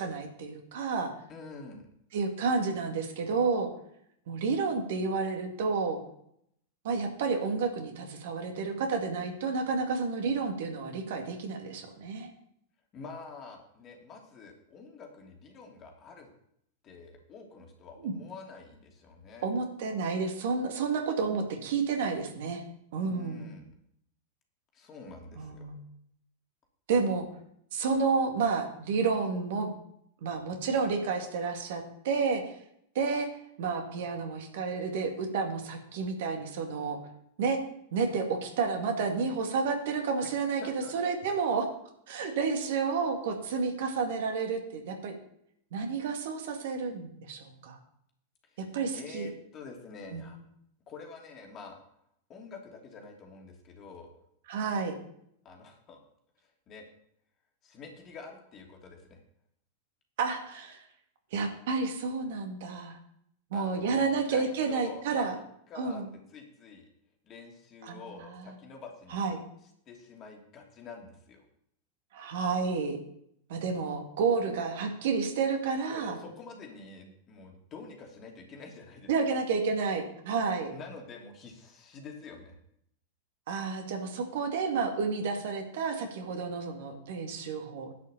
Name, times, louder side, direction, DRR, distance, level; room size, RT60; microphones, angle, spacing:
voice 1, 0.0-1.1 2.1-3.7 4.3-6.0 6.8-12.3 18.0-18.1 19.4-22.6 22.9-23.5 25.4-25.8 26.9-27.2 27.7-29.7 30.2-32.4 32.9-33.3 33.6-37.0 37.4-37.6 37.9-41.7 42.1-45.2 45.7-47.8 48.7-49.3 50.1-50.2 54.5-54.9 60.2-60.8 61.3-63.0 63.5-65.3 65.7-66.1 67.8-68.5 69.1-69.4 72.1-73.0 73.5-76.1 79.1-80.7 83.5-87.9, right 5 dB, 55° right, 3 dB, 2.1 m, -30 dB
voice 2, 1.3-1.8 12.9-16.3 16.8-19.5 23.0-23.7 24.7-25.7 40.2-40.9 48.5-50.4 50.9-51.8 52.3-54.1 55.4-56.0 56.7-56.8 57.6-59.2 63.5-65.4 65.7-66.0 66.3-66.9 67.2-69.2 69.9-71.4 75.9-79.3 80.7-82.6, left 4 dB, 30° left, 1 dB, 2.8 m, -47 dB
11.0 x 5.7 x 6.7 m, 0.72 s
figure-of-eight pair, 90°, 0 cm